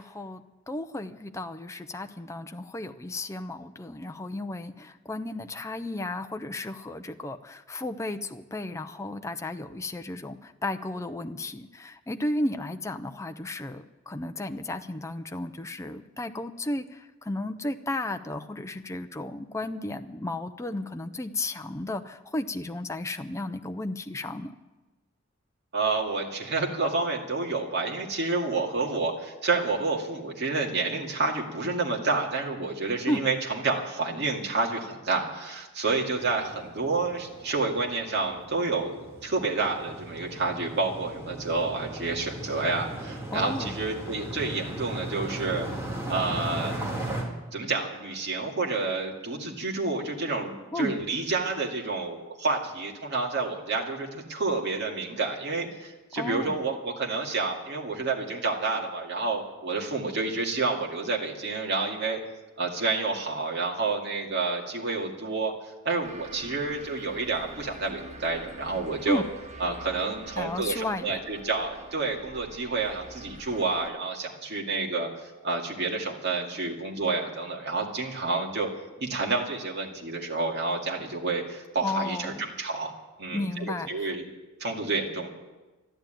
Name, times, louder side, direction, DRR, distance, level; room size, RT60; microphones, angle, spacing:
voice 1, 0.0-24.5 33.1-33.2 43.3-43.8 50.7-50.9 56.2-56.6 69.1-69.3 70.4-71.2 81.8-82.4 83.3-84.1, left 1 dB, 15° left, 7 dB, 0.6 m, -33 dB
voice 2, 25.7-45.7 46.1-46.7 47.5-62.2 62.6-65.5 65.8-69.2 69.6-78.7 79.0-82.9 83.2-84.2 84.6-85.3, right 3 dB, 55° right, -1 dB, 2.2 m, -29 dB
sound 1, 36.1-47.2, right 1 dB, 15° right, 2.5 m, -37 dB
sound 2, 66.0-73.9, right 2 dB, 35° right, 1.2 m, -46 dB
13.0 x 11.5 x 8.9 m, 1.2 s
head